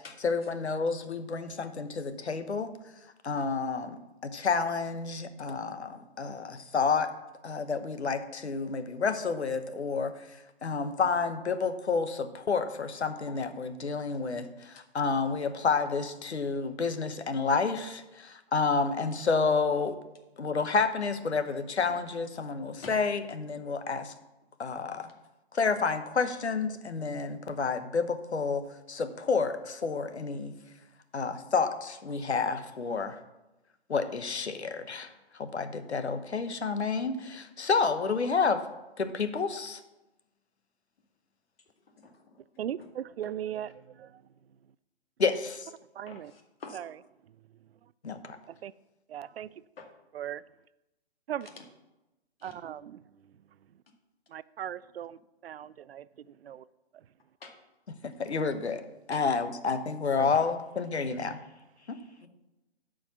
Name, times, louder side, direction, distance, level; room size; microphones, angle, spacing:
voice 1, 0.2-2.7 3.2-7.1 7.4-10.3 10.6-20.0 20.4-24.1 24.6-25.1 25.5-30.5 31.1-33.2 33.9-38.6 39.0-39.8 45.2-45.7 48.0-48.4 58.0-58.8 59.1-61.4 61.9-62.0, left 4 dB, 75° left, 1.1 m, -30 dB
voice 2, 42.0-42.4 42.8-42.9 46.1-46.7 49.8-49.9 51.4-51.6 52.4-52.5 57.4-57.5 59.1-59.2 60.3-60.4 62.2-62.3, left 4 dB, 60° left, 2.2 m, -47 dB
voice 3, 42.6-43.7 44.0-44.1 46.0-46.3 46.7-46.9 48.6-48.7 49.1-49.5 50.1-50.4 51.3-51.5 52.4-53.0 54.3-55.2 55.4-56.0 56.4-56.6 60.2-60.3, right 10 dB, 65° right, 0.5 m, -37 dB
8.7 x 5.3 x 6.9 m
figure-of-eight pair, 135°, 33 cm